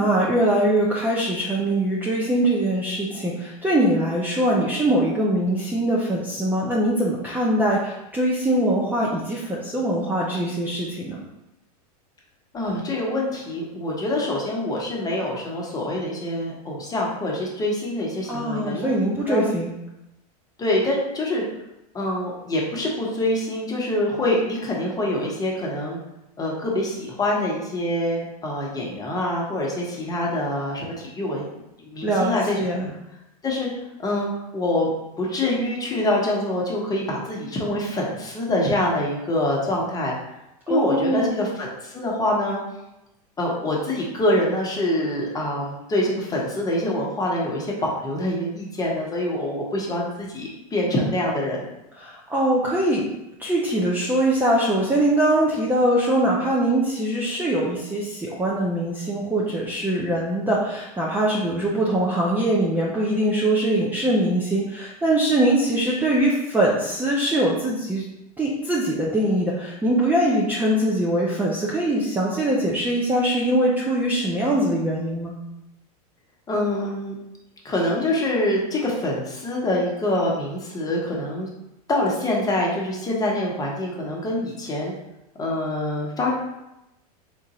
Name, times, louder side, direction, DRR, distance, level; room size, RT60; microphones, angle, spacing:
voice 1, 0.0-11.2 18.3-19.7 32.0-32.9 40.7-41.4 52.0-53.1 53.4-68.0 68.4-75.3, right 1 dB, 10° right, -5 dB, 0.6 m, -22 dB
voice 2, 12.5-18.9 19.3-19.5 20.6-21.4 21.9-26.0 26.4-31.4 31.8-32.9 33.4-33.7 34.0-34.9 35.2-40.1 40.7-42.6 43.4-51.6 76.5-77.2 77.6-81.5 81.9-84.9 85.4-86.3, left 1 dB, 20° left, -2 dB, 1.0 m, -25 dB
3.7 x 2.5 x 4.1 m, 0.90 s
hypercardioid pair, 120°, 20 cm